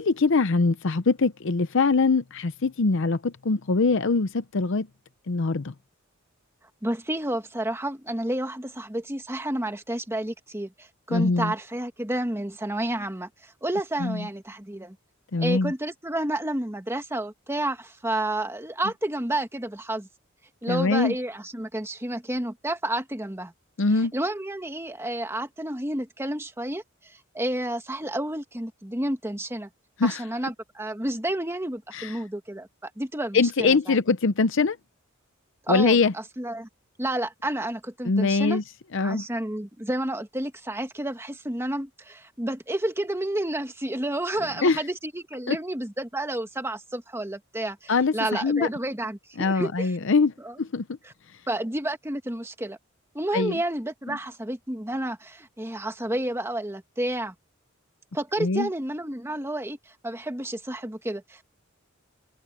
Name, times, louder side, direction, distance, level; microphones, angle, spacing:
voice 1, 0.0-4.9 5.3-5.7 11.1-11.5 14.0-14.3 15.3-15.7 20.7-21.1 23.8-24.1 30.0-30.2 31.9-32.2 33.3-34.8 35.7-36.1 38.1-38.6 38.9-39.3 44.6-44.8 45.5-45.6 47.9-48.7 49.4-50.3 50.6-50.9 53.3-53.6 54.1-54.2 58.4-58.7, left 4 dB, 65° left, 0.7 m, -23 dB
voice 2, 6.8-15.0 15.4-20.1 20.6-23.5 24.1-26.8 27.3-29.7 30.0-33.9 35.6-36.7 37.0-38.6 39.0-49.9 50.4-50.6 51.0-51.1 51.5-52.8 53.1-57.3 58.1-59.8 60.0-61.4, right 1 dB, 10° right, 1.5 m, -30 dB
head